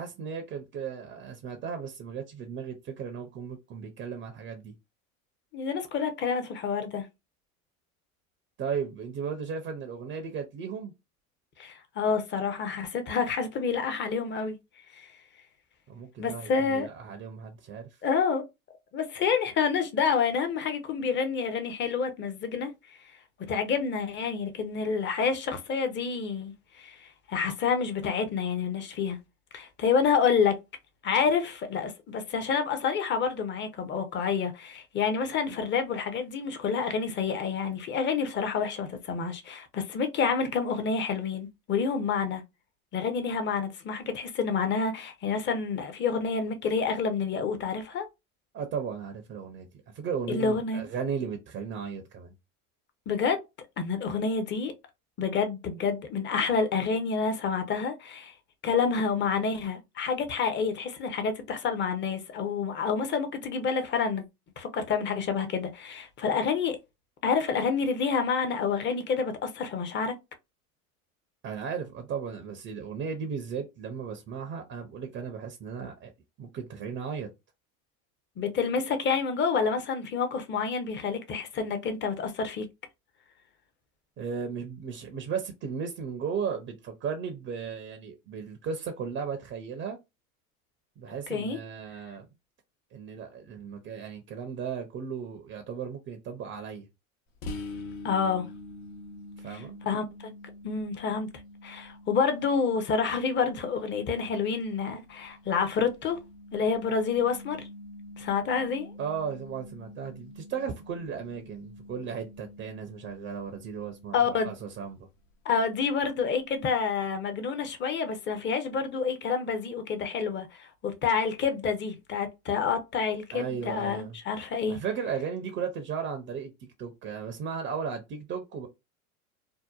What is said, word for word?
حاسس ان هي كانت ك- سمعتها بس ما جاتش في دماغي الفكره ان هو يكون ممكن يكون بيتكلم عن الحاجات دي. يعني الناس كلها اتكلمت في الحوار ده. طيب انت برضه شايفه ان الاغنيه دي كانت ليهم؟ اه الصراحة حسيتها حسيته بيلقح عليهم قوي. أو ممكن بقى بس يكون بيلقح عليهم محدش عارف. اه بس يعني احنا ملناش دعوة، يعني اهم حاجة يكون بيغني اغاني حلوة تمزجنا وتعجبنا، يعني لكن الحياة الشخصية دي حاساها مش بتاعتنا، يعني ملناش فيها. طيب انا هقول لك، عارف، لا بس بس عشان ابقى صريحة برضو معاك وابقى واقعية، يعني مثلا في الراب والحاجات دي مش كلها اغاني سيئة، يعني في اغاني بصراحة وحشة ما تتسمعش. بس ميكي عامل كام اغنية حلوين وليهم معنى. الاغاني ليها معنى، تسمعها كده تحس ان معناها، يعني مثلا في اغنية لميكي اللي هي اغلى من الياقوت، عارفها؟ اه طبعا عارف الاغنيه دي، على فكره الاغنيه دي من الاغنية الاغاني اللي بتخليني اعيط كمان. بجد، انا الاغنية دي بجد بجد من احلى الاغاني اللي انا سمعتها. كلامها ومعانيها حاجات حقيقية، تحس ان الحاجات دي بتحصل مع الناس، او او مثلا ممكن تيجي في بالك فعلا انك تفكر تعمل حاجة شبه كده. فالاغاني، عارف الاغاني اللي ليها معنى او اغاني كده بتأثر في مشاعرك. انا عارف اه طبعا، بس الاغنيه دي بالذات لما بسمعها انا بقول لك انا بحس ان انا يعني ممكن تخليني اعيط. بتلمسك يعني من جوه، ولا مثلا في موقف معين بيخليك تحس انك انت بتأثر فيك؟ آه، مش مش مش بس بتلمسني من جوه، بتفكرني ب يعني بالقصه كلها بتخيلها. بحس ان اوكي. آه، ان لا المكان يعني الكلام ده كله يعتبر ممكن يتطبق عليا. اه فاهمه؟ فهمتك، امم فهمتك. وبرده صراحة في برده اغنيتين حلوين لعفروتو، اللي هي برازيلي واسمر، سمعتها دي؟ اه طبعا سمعتها، دي بتشتغل في كل الاماكن، في كل حته تلاقي ناس مشغله برازيلي واسمر اه ترقصوا سامبا. اه دي برضو ايه كده، مجنونة شوية بس ما فيهاش برضو ايه كلام بذيء وكده، حلوة. وبتاع الكبدة دي بتاعت قطع الكبدة، ايوه ايوه. مش عارفة على ايه. فكره الاغاني دي كلها بتتشهر عن طريق التيك توك، انا بسمعها الاول على التيك توك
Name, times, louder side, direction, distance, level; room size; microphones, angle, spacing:
voice 1, 0.0-4.7 8.6-10.9 15.9-17.9 48.5-49.7 49.9-52.3 71.4-76.1 76.4-77.3 84.2-90.0 91.0-92.3 92.9-96.9 99.4-99.8 109.0-115.1 123.3-124.2 124.7-128.7, right 6 dB, 30° right, 0.5 m, -35 dB
voice 2, 5.5-7.1 11.6-14.6 14.9-15.1 16.2-16.9 18.0-18.4 18.9-22.7 23.5-29.2 29.5-30.5 31.0-42.4 42.9-48.1 50.3-50.9 53.1-53.4 53.8-54.7 55.2-58.3 58.6-64.2 64.6-66.8 67.2-70.1 78.4-82.7 91.3-91.6 98.0-98.5 99.5-100.1 100.6-101.3 101.6-106.2 106.5-107.7 108.2-108.9 114.1-114.5 115.4-124.8, left 5 dB, 25° left, 0.6 m, -28 dB
sound 1, 97.4-114.9, left 2 dB, 65° left, 0.9 m, -46 dB
2.7 x 2.1 x 2.3 m
hypercardioid pair, 95°, 43 cm